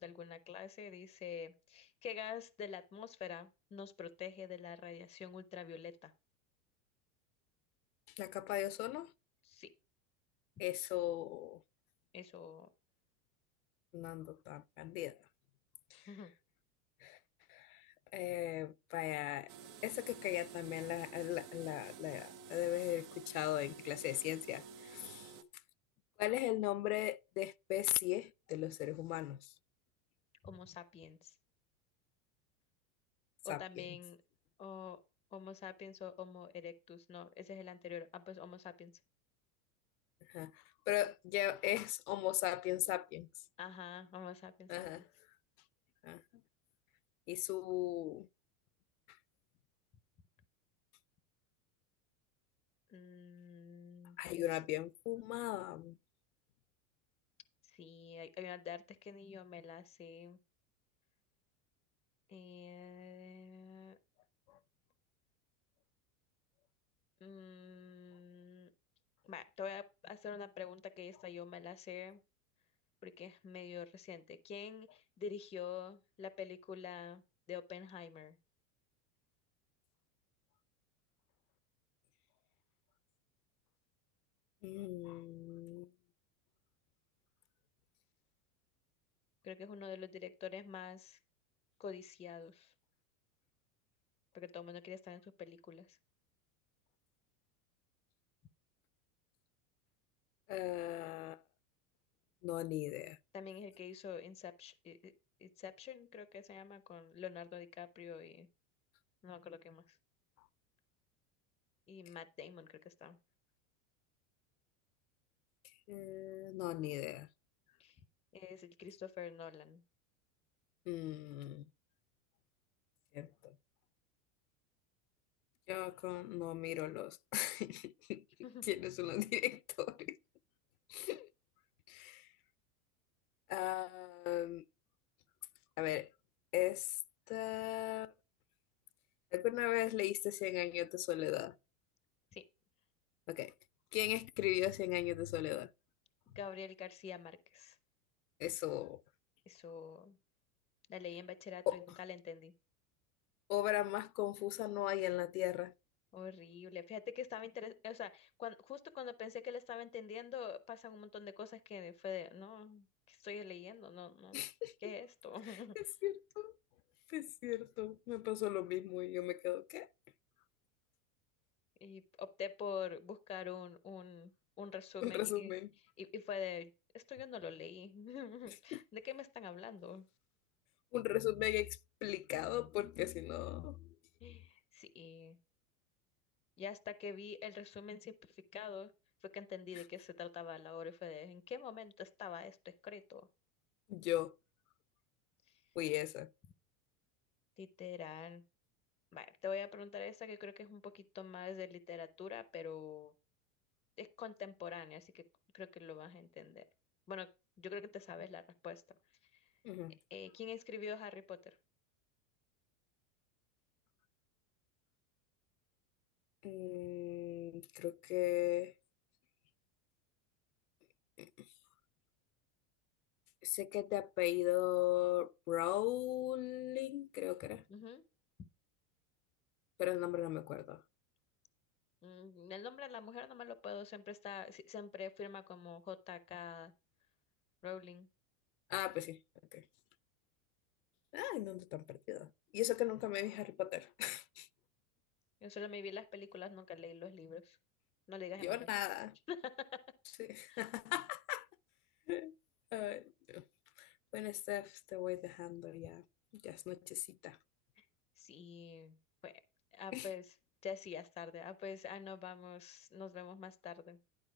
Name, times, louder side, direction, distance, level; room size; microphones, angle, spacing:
voice 1, 0.0-6.1 9.4-9.7 12.1-12.7 15.9-16.3 30.4-31.3 33.4-34.2 34.6-35.0 35.3-38.9 43.6-45.0 52.9-54.5 57.7-60.4 62.3-64.0 67.2-68.7 69.2-72.2 73.0-77.2 77.5-78.4 89.4-91.2 91.8-92.7 94.3-96.0 103.3-105.1 105.4-108.5 109.2-110.0 111.9-113.2 117.8-118.0 118.3-119.8 128.4-128.6 142.3-142.4 146.4-147.8 149.5-150.2 150.9-152.5 156.1-164.4 164.8-165.9 171.8-174.3 174.6-175.5 176.0-176.7 176.9-180.1 184.2-185.4 186.6-188.9 189.2-193.2 197.6-198.4 199.1-203.1 204.0-205.2 205.5-206.6 207.1-207.3 207.6-208.8 210.1-211.6 227.4-228.0 228.4-228.5 232.0-236.7 237.6-238.1 245.4-247.6 248.1-248.6 249.3-249.7 250.5-250.6 257.8-257.9 258.2-259.0 259.2-259.3 259.7-260.2 260.6-264.0, left 8 dB, 15° left, 0.5 m, -47 dB
voice 2, 8.2-9.1 10.6-11.6 13.9-15.2 16.0-16.2 17.0-17.2 17.5-17.9 18.1-19.5 19.8-25.3 26.2-29.5 33.5-33.8 40.3-43.3 44.7-45.0 46.0-46.2 47.3-48.3 54.2-56.0 64.5-64.6 84.6-85.9 100.5-101.4 102.4-103.2 115.9-117.3 120.9-121.7 123.1-123.5 125.7-128.2 128.7-130.2 130.9-131.3 131.9-132.3 133.5-134.6 135.8-136.1 136.5-137.0 137.3-138.1 139.3-141.5 143.3-143.5 143.9-145.7 148.4-149.0 151.7-151.9 153.5-155.7 164.3-164.9 165.5-166.5 167.1-169.9 175.0-175.7 178.7-178.8 180.9-183.9 193.9-194.3 195.8-196.3 209.6-210.0 216.4-218.7 221.2-221.3 223.4-227.6 229.8-230.8 238.7-239.2 239.5-239.6 241.1-244.5 248.4-249.2 250.2-251.5 252.1-252.3 252.7-253.4 253.8-256.0 256.3-257.4 259.9-260.1, left 16 dB, 85° left, 0.6 m, -38 dB
sound 1, 19.5-25.4, right 6 dB, 80° right, 1.3 m, -52 dB
11.5 x 4.5 x 4.7 m
supercardioid pair, 145°, 43 cm